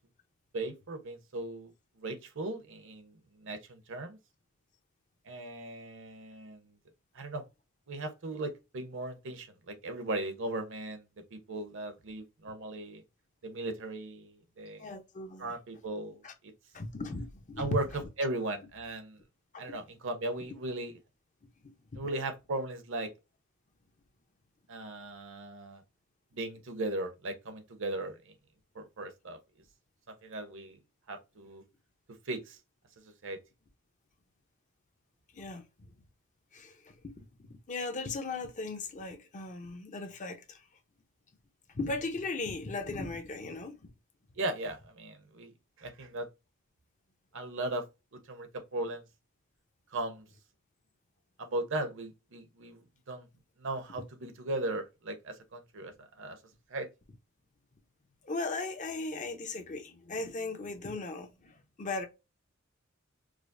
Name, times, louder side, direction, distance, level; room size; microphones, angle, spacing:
voice 1, 0.5-1.7 2.0-4.2 5.3-6.6 7.1-7.4 7.9-11.0 11.3-13.0 13.4-14.9 15.4-16.2 17.6-17.8 18.2-19.2 19.6-21.0 22.0-23.1 24.7-25.8 26.3-28.3 28.7-29.4 30.2-30.8 31.1-31.6 32.3-32.6 33.2-33.4 44.4-45.5 45.8-46.3 47.3-47.8 48.3-49.0 49.9-50.2 51.4-52.8 53.1-53.3 53.6-56.4 56.7-56.9, right 2 dB, 65° right, 0.9 m, -37 dB
voice 2, 14.8-15.5 16.2-16.3 16.7-17.8 19.5-19.8 21.9-22.0 35.3-35.6 36.5-40.6 41.7-43.9 58.2-62.1, left 3 dB, 35° left, 0.6 m, -37 dB
4.9 x 2.0 x 2.5 m
head